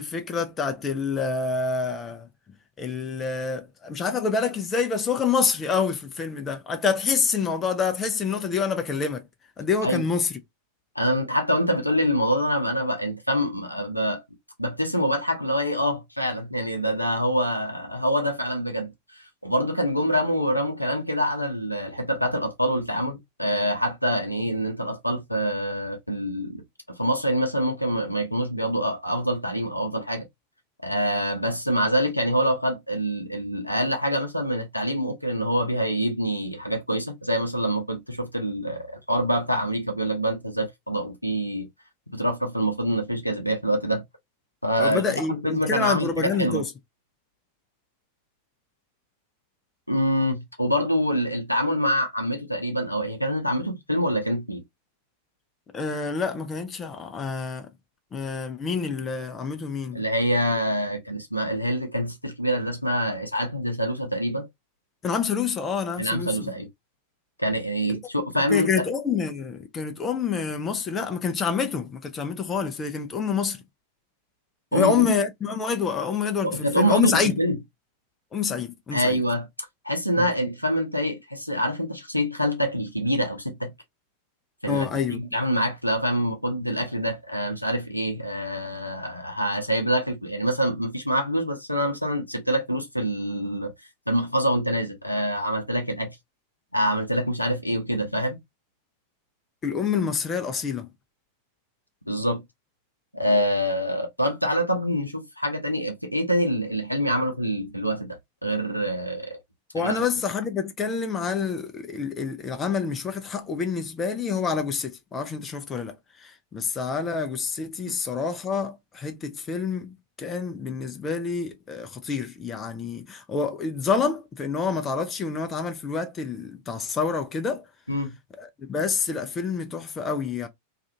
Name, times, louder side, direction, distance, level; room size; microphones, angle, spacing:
voice 1, 0.0-2.3 2.8-9.3 9.6-10.3 44.8-46.7 55.7-57.7 58.1-60.0 65.0-66.5 67.9-68.0 68.5-73.6 74.7-77.3 78.3-79.2 80.2-80.3 84.7-85.2 99.6-100.9 109.7-127.7 128.4-130.5, left 5 dB, 20° left, 0.5 m, -27 dB
voice 2, 11.0-14.2 14.6-26.6 26.9-30.3 30.8-41.7 42.1-44.0 44.6-45.0 45.3-46.6 49.9-54.6 59.9-64.5 66.0-66.7 67.4-68.9 74.7-75.1 76.4-77.6 78.9-79.5 79.8-83.7 84.6-93.7 94.1-96.2 96.7-98.4 102.1-102.4 103.1-109.4 109.8-110.0 127.9-128.1, equal, 90° left, 0.6 m, -25 dB
2.4 x 2.4 x 2.8 m
figure-of-eight pair, 90°, 0 cm